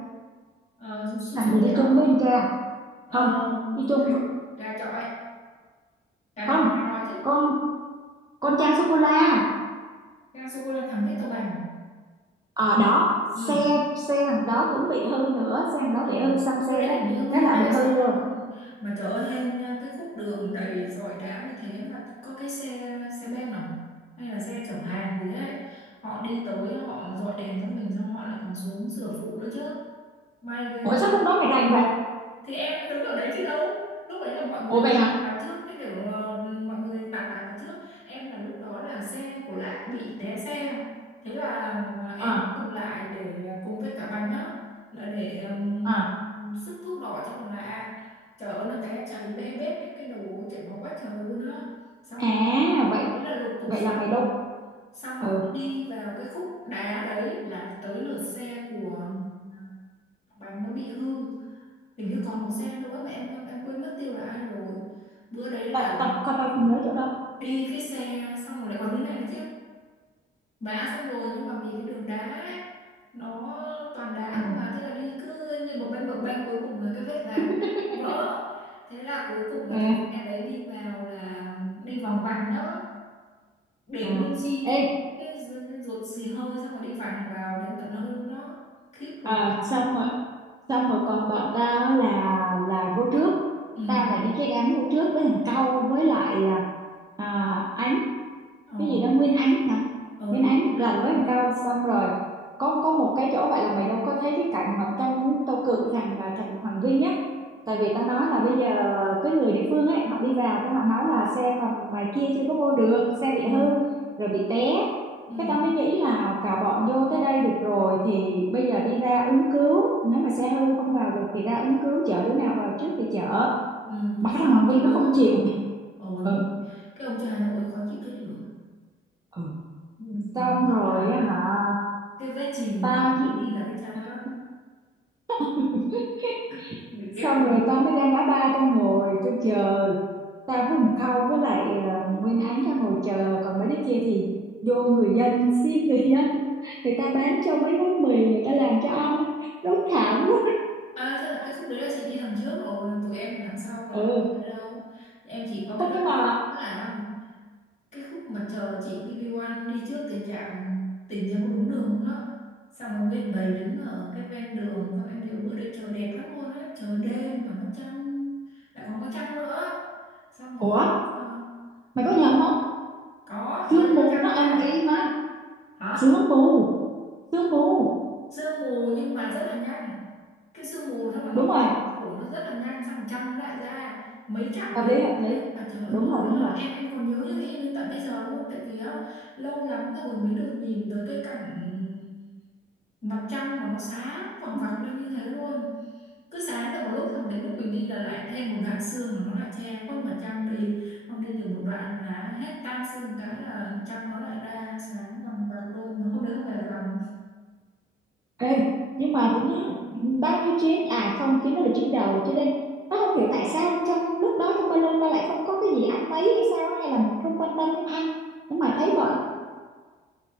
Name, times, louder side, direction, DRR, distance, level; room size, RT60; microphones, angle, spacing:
voice 1, 0.8-2.0 3.1-4.2 4.6-5.1 6.4-7.2 10.3-11.7 13.3-13.7 16.0-16.4 16.7-17.9 18.2-23.9 24.2-29.8 30.4-31.1 32.4-40.9 41.2-44.6 44.9-46.0 46.4-51.7 52.1-52.4 53.1-54.1 54.9-59.8 60.4-61.6 62.0-64.9 65.3-66.2 67.4-69.5 70.6-72.6 73.1-77.5 77.9-82.8 83.9-84.8 85.2-88.6 88.9-89.4 93.8-94.2 98.7-99.1 100.2-100.9 113.4-113.7 115.3-115.6 123.8-125.3 126.0-128.5 130.0-130.6 130.9-131.2 132.2-134.3 136.5-136.6 136.9-137.7 151.0-156.0 156.5-157.2 157.9-162.3 162.8-169.8 170.4-170.8 171.1-171.5 173.3-174.6 175.8-176.1 178.3-180.1 180.5-184.9 185.2-192.2 193.0-195.8 196.3-207.2 218.9-219.2, equal, 35° left, -9 dB, 1.4 m, -32 dB
voice 2, 1.4-2.5 3.1-3.3 3.9-4.2 6.5-6.7 7.2-7.6 8.4-9.4 12.6-13.1 13.5-13.8 14.1-17.0 17.3-18.2 30.8-31.9 34.7-35.1 42.2-42.4 45.8-46.0 52.2-53.1 53.7-54.2 55.2-55.4 65.7-67.1 74.3-74.6 79.7-80.0 84.0-84.3 84.6-84.9 89.3-90.1 90.7-93.3 93.9-96.6 97.2-98.0 98.8-99.8 100.3-102.1 102.6-107.1 107.7-113.8 114.2-114.8 115.5-123.5 124.2-125.5 126.2-126.4 129.3-129.5 130.4-131.8 132.8-133.3 135.3-135.6 135.9-136.8 137.2-140.0 140.5-144.3 144.6-150.5 153.9-154.2 155.8-156.3 170.6-170.9 172.0-172.5 173.7-175.1 176.0-176.7 177.3-177.9 181.3-181.7 184.7-185.4 185.9-186.5 208.4-208.7 209.0-212.5 212.9-218.1 218.5-219.2, right 2 dB, 20° right, -4 dB, 0.3 m, -23 dB
2.8 x 2.7 x 2.3 m, 1.4 s
cardioid pair, 90°, 20 cm